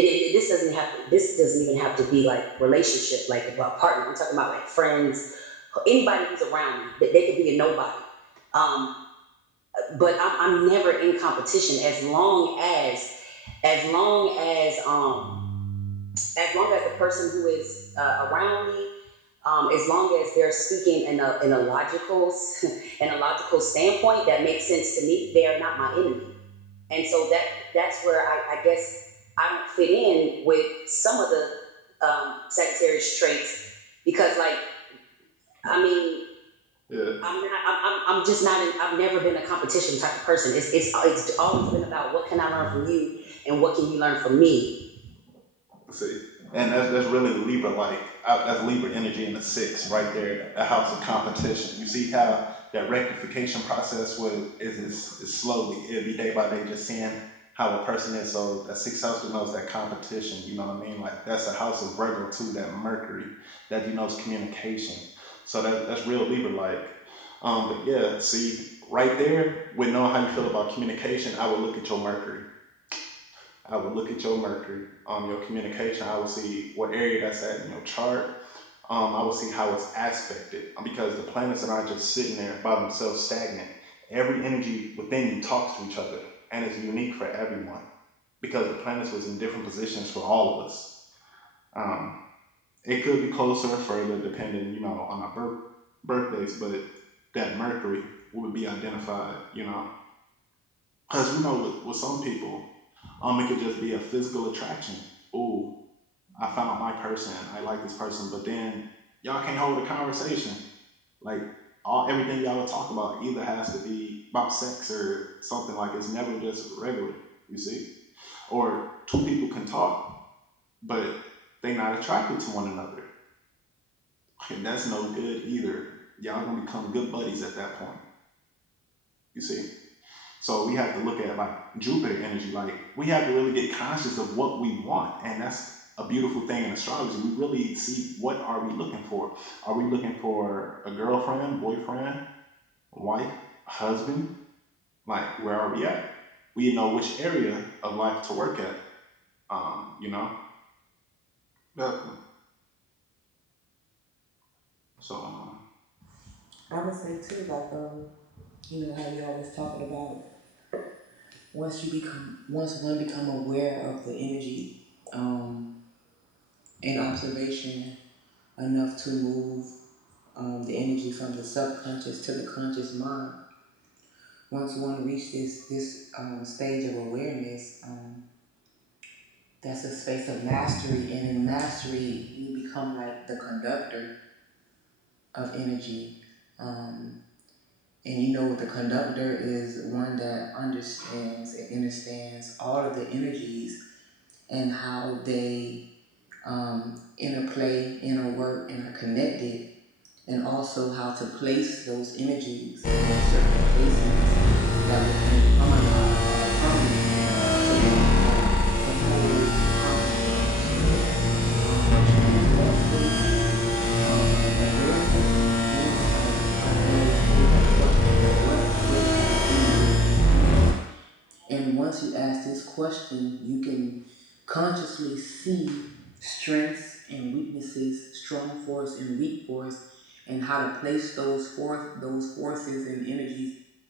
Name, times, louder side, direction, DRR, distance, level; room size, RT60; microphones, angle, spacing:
voice 1, 0.0-7.9 8.5-8.9 9.7-17.6 17.9-18.9 19.4-26.2 26.9-27.4 27.7-28.8 29.4-31.5 32.0-33.4 34.1-34.6 35.6-36.2 37.2-44.7, right 6 dB, 55° right, 1 dB, 0.4 m, -23 dB
voice 2, 36.9-37.5 42.6-42.8 45.9-57.2 57.5-66.8 67.1-68.6 68.9-72.4 72.9-73.0 73.3-78.6 78.9-87.8 88.5-90.8 91.7-92.1 92.8-95.5 96.0-96.8 97.3-98.0 98.3-99.9 101.1-102.6 103.0-105.0 105.3-105.7 106.3-108.8 109.2-110.6 111.2-111.4 111.8-117.1 117.5-117.8 118.2-118.8 119.1-119.9 120.8-121.1 121.6-123.1 124.4-125.9 126.2-127.9 129.3-129.6 130.0-135.6 136.0-142.2 143.0-143.3 143.7-144.3 145.1-146.0 146.6-148.7 149.5-150.3 151.8-152.1 155.0-155.6, right 1 dB, 5° right, -3 dB, 0.7 m, -29 dB
voice 3, 156.7-158.1 158.7-160.3 160.7-160.9 161.2-164.7 165.1-165.7 166.8-168.0 168.6-169.7 170.3-173.3 174.2-178.2 179.0-179.1 179.6-184.1 185.3-186.1 186.6-187.1 188.0-193.8 194.5-195.8 196.4-199.6 200.3-204.4 204.8-207.1 207.6-210.9 211.6-213.3 214.0-215.4 215.6-221.1 221.3-233.5, right 3 dB, 85° right, -1 dB, 0.8 m, -31 dB
sound 1, 202.8-220.7, left 1 dB, 30° left, 0.6 m, -21 dB
3.7 x 2.4 x 2.7 m, 0.85 s
cardioid pair, 90°, 30 cm